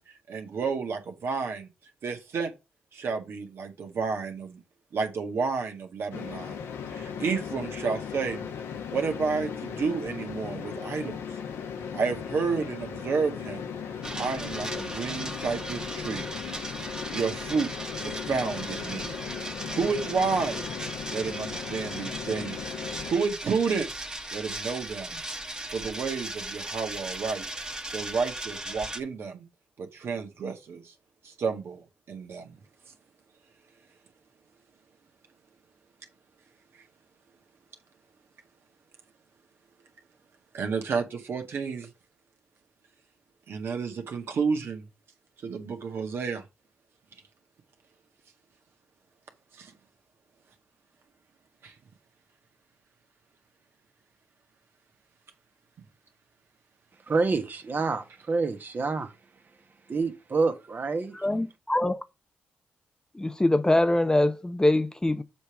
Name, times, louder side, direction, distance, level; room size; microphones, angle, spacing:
voice 1, 0.0-1.7 2.0-2.5 2.9-4.6 4.9-8.4 8.9-11.4 11.9-13.7 14.1-16.4 17.1-17.7 18.0-19.1 19.7-20.7 21.1-22.7 23.1-23.9 24.3-25.2 25.7-27.5 27.9-29.4 29.8-30.9 31.2-32.6 40.5-41.9 43.5-44.8 45.4-46.4 49.5-49.7 51.6-51.7, right 5 dB, 65° right, 1.6 m, -31 dB
Elevador Ambience, 6.1-23.2, left 7 dB, 75° left, 1.1 m, -37 dB
sound 1, 14.0-29.0, right 1 dB, 15° right, 1.3 m, -37 dB
voice 2, 57.1-59.1 59.9-61.2, right 4 dB, 45° right, 1.4 m, -27 dB
voice 3, 61.2-62.0 63.1-65.2, left 1 dB, 15° left, 0.6 m, -23 dB
7.0 x 3.4 x 5.9 m
hypercardioid pair, 45°, 4 cm